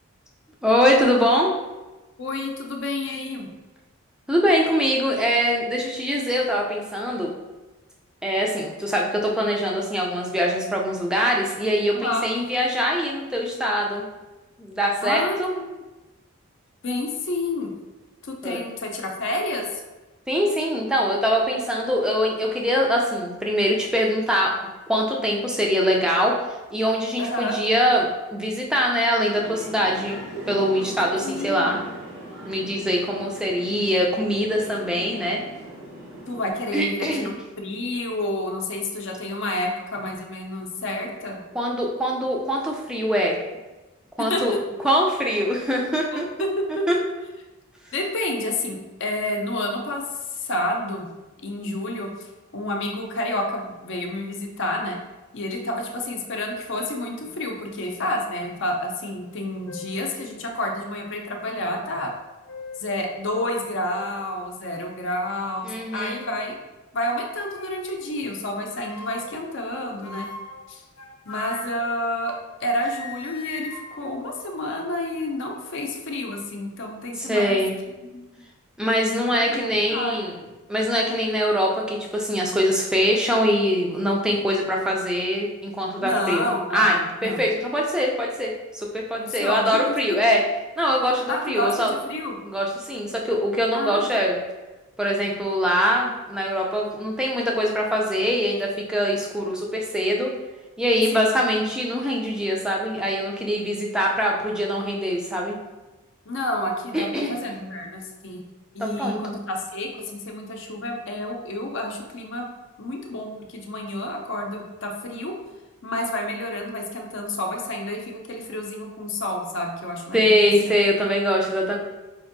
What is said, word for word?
Oi, tudo bom? Oi, tudo bem aí? Tudo bem comigo. É, deixa eu te dizer, eu tava pensando, é assim, tu sabe que eu tô planejando assim algumas viagens para alguns lugares e aí eu pensei em Aham. viajar aí no teu estado. Dá certo? Ah, bem sim. Tu tem, tu vai tirar férias? Sim, sim. Então, eu tava pensando, eu, eu queria assim, primeiro te perguntar quanto tempo seria legal e onde a gente Aham. podia visitar, né, além da tua cidade, pelo estado assim, sei lá. Me diz aí como seria, comidas também, né? Tu vai querer vir aqui no frio, ou não sei se tu já tem uma época mais ou menos certa. Quando, quando, quanto frio é? Quanto, quão frio? Depende, assim, é, no ano passado, em julho, um amigo carioca veio me visitar, né? E ele tava, tipo assim, esperando que fosse muito frio, porque faz, né? Fa- Assim, tem dias que a gente acorda de manhã pra ir trabalhar, tá? Zé, dois graus, zero graus, aí Uhum. vai, vai aumentando durante o dia, o sol vai saindo, vai esquentando, né? Mas ah, era julho e ele ficou uma semana e não fez frio, assim. Então tem semanas que Sei. Mas não é que nem, mas não é que nem na Europa que tipo assim, as coisas fecham e não tem coisa pra fazer enquanto tá frio. não, não, Ai, perfeito. não. Então pode ser, pode ser. Super pode ser. Eu Funciona? adoro frio. É. Não, eu gosto do Ah, tu frio. Eu gosta de só frio? gosto sim, só que o que eu não gosto Ah, é, por exemplo, lá na Europa não tem muita coisa pra fazer e ainda fica escuro super cedo. E aí, sim. basicamente, não rende o dia, sabe? Aí eu não queria ir visitar para pro dia não render, sabe? Não, aqui dá pra fazer no inverno, assim. Então E pronto. quando tá seco, assim, sem muita chuva, é, eu, eu acho o clima muito bom, porque de manhã acorda, tá frio, mas vai melhorando, vai esquentando, o sol vai saindo, aí fica aquele friozinho com sol, sabe? Que eu acho uma Sei, delícia. sei, eu também gosto.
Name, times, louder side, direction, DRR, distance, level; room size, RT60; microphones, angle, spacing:
voice 1, 0.6-1.5 4.3-7.3 8.2-14.0 14.6-15.5 18.4-18.6 20.3-24.5 24.9-26.4 26.7-30.2 30.5-31.8 32.4-35.4 36.7-37.3 41.5-43.4 44.2-44.5 44.8-46.3 46.9-47.0 65.6-66.2 77.2-77.8 78.8-80.3 80.7-86.5 86.7-90.4 90.8-91.9 92.5-94.4 95.0-100.3 100.8-105.6 106.9-107.4 108.8-109.2 120.1-121.8, equal, 5° right, -2 dB, 0.4 m, -23 dB
voice 2, 2.2-3.5 11.9-12.2 15.0-15.7 16.8-17.7 18.2-19.8 27.2-27.6 31.2-31.8 36.3-41.4 44.3-44.4 46.1-46.5 46.8-46.9 47.9-51.1 51.4-55.0 55.3-62.1 62.8-66.5 66.9-70.3 70.7-70.8 71.3-72.3 72.6-77.6 78.1-78.4 79.5-79.6 79.9-80.2 86.0-87.4 89.1-90.0 91.3-92.4 93.7-94.0 101.1-101.4 106.3-108.4 108.7-112.5 112.8-115.3 115.8-120.5, left 1 dB, 55° left, 1 dB, 0.6 m, -29 dB
sound 1, 29.3-36.5, equal, 85° right, 1.3 m, -39 dB
sound 2, 59.2-59.3 59.7-60.1 60.8-60.9 62.2-62.9 63.3-63.5 63.9-64.1 64.7-65.0 65.7-66.4 67.4-67.8 68.8-69.4 70.0-72.5 72.7-75.1, left 3 dB, 90° left, 0.7 m, -41 dB
5.1 x 2.6 x 2.6 m, 1.1 s
head